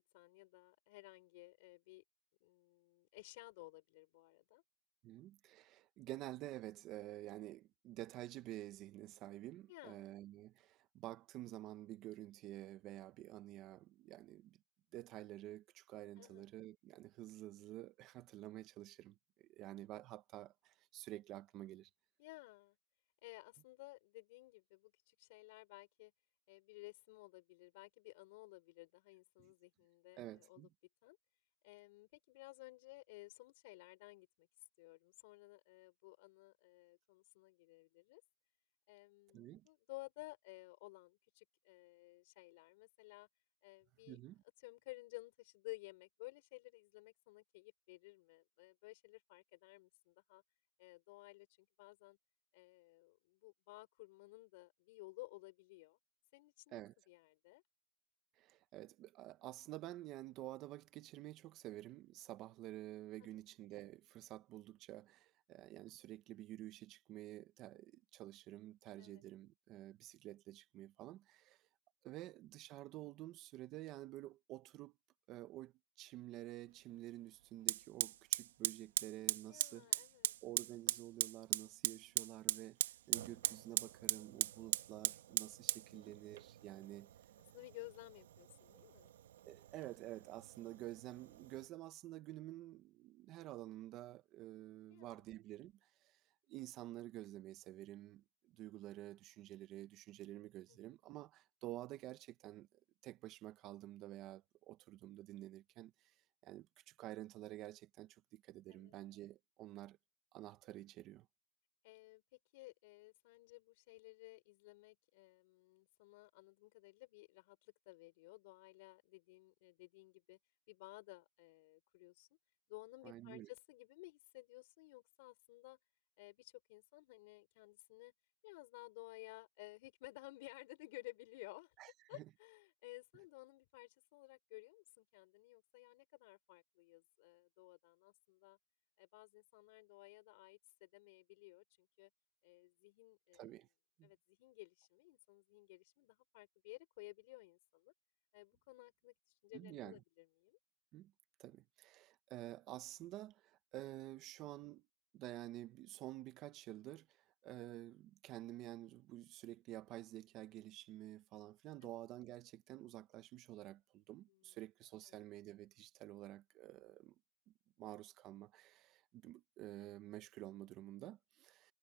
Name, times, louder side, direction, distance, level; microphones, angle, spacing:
voice 1, 0.1-2.0 2.4-4.6 9.7-10.0 16.2-16.5 22.2-22.8 23.2-26.1 26.5-30.7 31.0-31.2 31.6-38.2 38.9-43.3 43.6-44.2 44.6-50.4 50.8-52.2 52.5-56.0 56.3-56.8 57.1-57.6 63.2-63.4 69.0-69.2 79.4-80.3 85.9-86.2 87.4-89.1 94.9-95.2 100.7-100.9 108.7-108.9 111.8-120.4 120.7-122.3 122.7-125.8 126.2-128.1 128.4-131.7 132.1-138.6 139.0-142.1 142.4-143.5 144.0-147.9 148.3-150.6 161.8-161.9 164.3-164.6 165.0-165.2, left 21 dB, 50° left, 5.2 m, -56 dB
voice 2, 5.0-14.6 14.9-21.9 29.4-29.5 30.2-30.7 39.3-39.6 44.1-44.4 56.7-56.9 58.4-71.6 72.0-74.9 75.3-75.7 76.0-80.0 80.4-82.8 83.1-87.1 89.4-96.2 96.5-102.7 103.0-106.1 106.4-110.0 110.3-111.3 123.0-123.5 131.8-132.2 143.3-143.7 144.0-144.1 149.5-150.0 150.9-151.1 151.4-154.8 155.1-167.1 167.8-171.7, right 15 dB, 30° right, 1.2 m, -50 dB
Fire, 76.7-76.8 77.7-91.7, right 12 dB, 70° right, 1.5 m, -41 dB
supercardioid pair, 160°, 0 cm